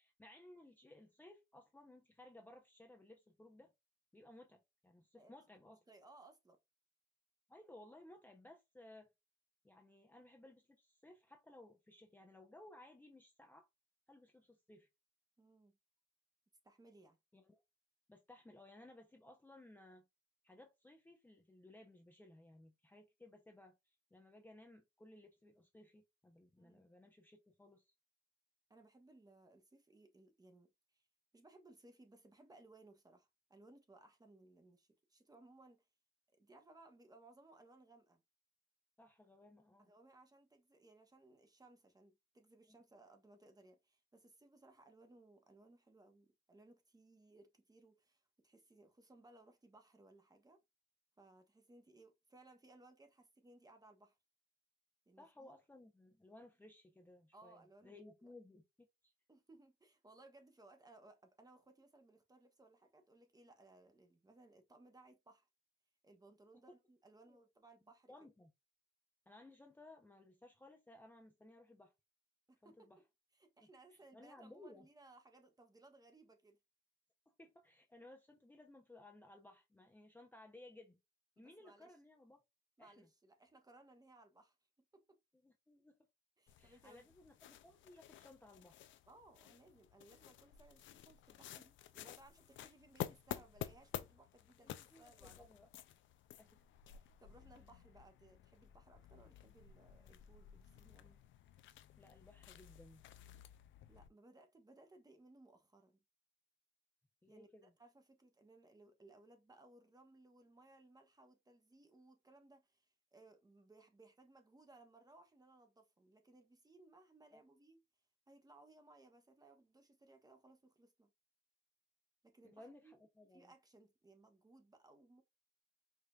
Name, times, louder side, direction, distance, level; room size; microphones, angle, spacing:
voice 1, 0.0-3.7 4.1-5.8 7.5-9.1 9.6-13.7 14.1-14.9 17.3-17.6 18.1-20.1 20.4-27.9 39.0-39.9 42.7-42.8 55.2-59.1 67.3-67.4 68.1-68.5 69.3-71.9 72.6-73.0 73.6-74.9 77.4-81.0 81.4-82.4 82.8-83.1 85.4-86.0 86.6-88.8 94.6-95.7 96.4-96.6 102.0-103.0 107.2-107.7 117.3-117.4 122.4-123.5, left 1 dB, 10° left, 0.6 m, -60 dB
voice 2, 5.9-6.6 15.4-15.8 16.6-17.2 26.6-26.9 28.7-31.0 31.3-35.8 36.4-38.2 39.8-50.6 51.2-54.2 55.1-55.5 57.3-58.3 59.3-65.5 66.0-68.1 72.5-72.9 73.3-76.6 81.4-82.0 82.8-84.6 84.9-85.2 86.4-87.1 89.1-95.5 97.0-101.2 103.9-106.0 107.3-107.5 107.8-117.8 118.3-121.1 122.2-123.0 123.3-125.2, right 2 dB, 20° right, 1.0 m, -64 dB
sound 1, 86.5-104.1, left 12 dB, 70° left, 0.5 m, -52 dB
4.9 x 2.7 x 2.3 m
cardioid pair, 90°, 20 cm